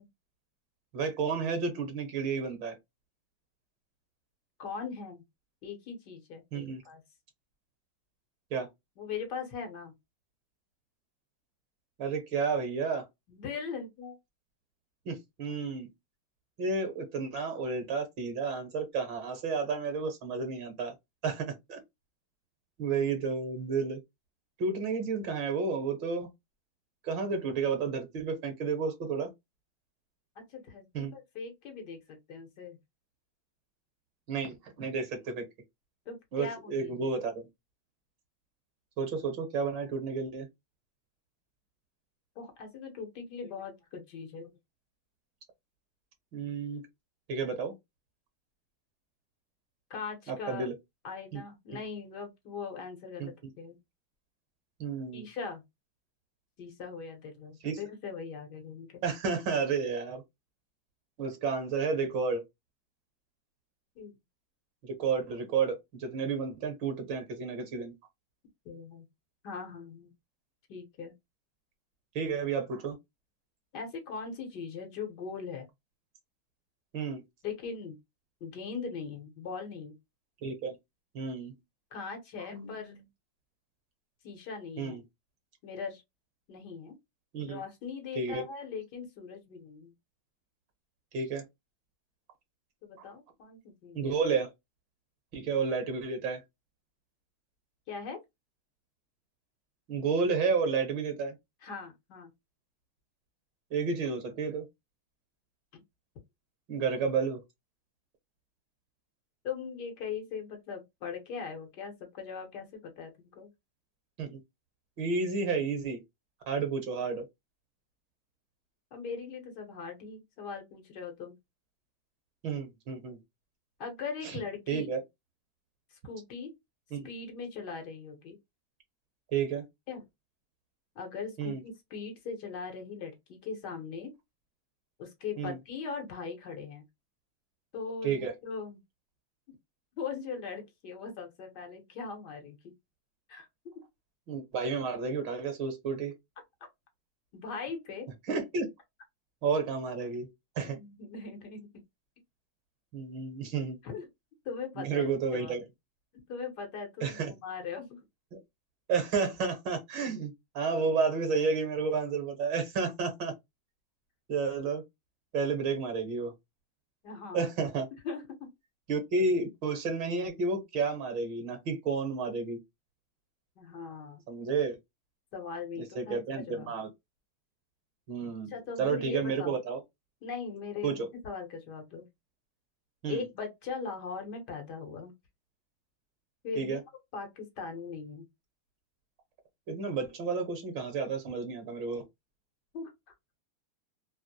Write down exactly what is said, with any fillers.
वह कौन है जो टूटने के लिए ही बनता है? कौन है? एक ही चीज है मेरे हम्म, पास। क्या? वो मेरे पास है ना। अरे क्या भैया? दिल। हम्म ये इतना उल्टा सीधा आंसर कहाँ से आता मेरे को समझ नहीं आता। वही तो। दिल टूटने की चीज कहाँ है? वो वो तो कहाँ से टूटेगा? बताओ, धरती पे फेंक के देखो उसको थोड़ा। अच्छा, धरती हम्म, पर फेंक के भी देख सकते हैं उसे? नहीं, नहीं देख सकते फेंक के। तो क्या बस वो एक चीज वो है? बता दो। सोचो सोचो, क्या बनाए टूटने के लिए? तो ऐसे तो टूटने के लिए बहुत कुछ चीज है। हम्म, ठीक है, बताओ। कांच का आपका दिल। आईना? नहीं, अब वो आंसर गलत हो गया। हम्म, शीशा। शीशा हो या दिल हो, ठीक। दिल से वही आ गया घूम के। अरे यार, उसका आंसर है रिकॉर्ड। रिकॉर्ड रिकॉर्ड जितने भी बनते हैं टूटते हैं किसी ना किसी दिन। हाँ हाँ हाँ, ठीक है। ठीक है, अभी आप पूछो। ऐसी कौन सी चीज है जो गोल है हम्म, लेकिन गेंद नहीं है, बॉल नहीं है? ठीक है। हम्म, कांच है पर शीशा नहीं है, हम्म, मिरर नहीं है, हम्म, रोशनी ठीक देता है। है लेकिन सूरज भी नहीं है। ठीक है। तो बताओ कौन सी चीज है? गोल है। ठीक है, और लाइट भी देता है। क्या है? गोल है और लाइट भी देता है। हाँ हाँ। एक ही चीज हो सकती है तो। घर का बल्ब। तुम ये कहीं से मतलब पढ़ के आए हो क्या? सबका जवाब कैसे पता है तुमको? इजी है, इजी। हार्ड पूछो, हार्ड। अब मेरे लिए तो सब हार्ड ही सवाल पूछ रहे हो तुम। हम्म, हम्म, हम्म, अगर एक लड़की ठीक है। स्कूटी हम्म, स्पीड में चला रही होगी, ठीक है। क्या? अगर हम्म, स्कूटी स्पीड से चला रही लड़की के सामने उसके हम्म, पति और भाई खड़े हैं, तो ठीक वो है। जो वो जो लड़की है वो सबसे पहले क्या मारेगी? भाई में मार देगी उठा के सू स्कूटी। भाई पे? और कहाँ मारेगी? नहीं नहीं। हम्म, तुम्हें पता मेरे है को तो वही जवाब। लगा। तुम्हें पता है, तुम घुमा रहे हो। हाँ, वो बात भी सही है कि मेरे को आंसर पता है। चलो, पहले ब्रेक मारेगी वो। हाँ। क्योंकि क्वेश्चन में ही है कि वो क्या मारेगी, ना कि कौन मारेगी। हाँ, समझे? सवाल में तो इसे था कहते इसका हैं जवाब। दिमाग। हम्म। अच्छा, तो चलो मुझे ठीक ये है, मेरे को बताओ। बताओ। नहीं, मेरे पूछो। मेरे सवाल का जवाब दो। हम्म, एक बच्चा लाहौर में पैदा हुआ, फिर ठीक भी है। वो पाकिस्तानी नहीं है। इतना बच्चों वाला क्वेश्चन कहाँ से आता है, समझ नहीं आता मेरे को।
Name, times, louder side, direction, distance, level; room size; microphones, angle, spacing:
voice 1, 0.9-2.8 6.5-6.8 8.5-8.7 12.0-13.0 15.0-15.9 16.6-20.9 21.2-21.8 22.8-24.0 24.6-26.3 27.0-29.3 30.9-31.1 34.3-35.5 36.3-37.5 39.0-40.5 46.3-46.9 47.3-47.7 50.3-50.7 51.3-51.4 53.2-53.3 54.8-55.3 57.6-57.8 59.0-60.2 61.2-62.4 64.8-67.9 72.1-73.0 76.9-77.2 80.4-80.7 81.1-81.6 84.8-85.0 87.3-87.6 88.1-88.4 91.1-91.4 93.9-94.5 95.3-96.4 99.9-101.3 103.7-104.7 106.7-107.4 114.2-114.4 115.0-116.0 116.5-117.2 122.4-123.2 124.2-124.4 124.7-125.0 126.9-127.1 129.3-129.6 131.4-131.6 135.4-135.6 138.0-138.3 144.3-146.1 148.3-148.7 149.4-150.3 150.6-150.8 152.9-153.8 154.8-155.6 157.0-157.3 158.9-163.3 164.3-164.8 165.3-166.3 167.3-167.9 168.9-172.6 174.3-174.8 175.8-176.9 178.1-179.8 180.8-181.1 183.0-183.2 186.6-186.8 189.7-192.0, right 5 dB, 45° right, 0.9 m, -31 dB
voice 2, 4.6-5.2 5.6-7.0 9.0-9.9 13.3-14.2 30.5-32.8 36.1-37.1 42.3-44.5 49.9-50.7 51.0-53.8 55.1-55.6 56.6-59.0 64.0-64.1 68.6-69.1 69.4-70.1 70.7-71.1 73.7-75.7 77.4-78.0 78.4-80.0 81.9-83.1 84.2-85.0 85.6-86.0 86.5-87.0 87.4-89.9 92.8-94.2 97.9-98.2 101.6-102.3 105.7-105.8 109.4-113.5 118.9-121.4 123.8-124.9 126.0-126.5 127.0-128.4 129.9-130.0 130.9-134.1 135.0-136.8 137.7-138.8 139.9-142.7 143.3-143.5 147.3-148.1 150.6-151.7 153.8-154.0 154.4-155.6 156.3-158.0 167.0-167.5 168.0-168.5 173.6-174.2 175.3-176.7 178.5-179.6 180.2-182.1 183.1-185.1 186.4-186.8 187.1-188.3 192.7-192.9, left 5 dB, 45° left, 0.9 m, -40 dB
2.2 x 2.0 x 2.8 m
supercardioid pair, 155°, 0 cm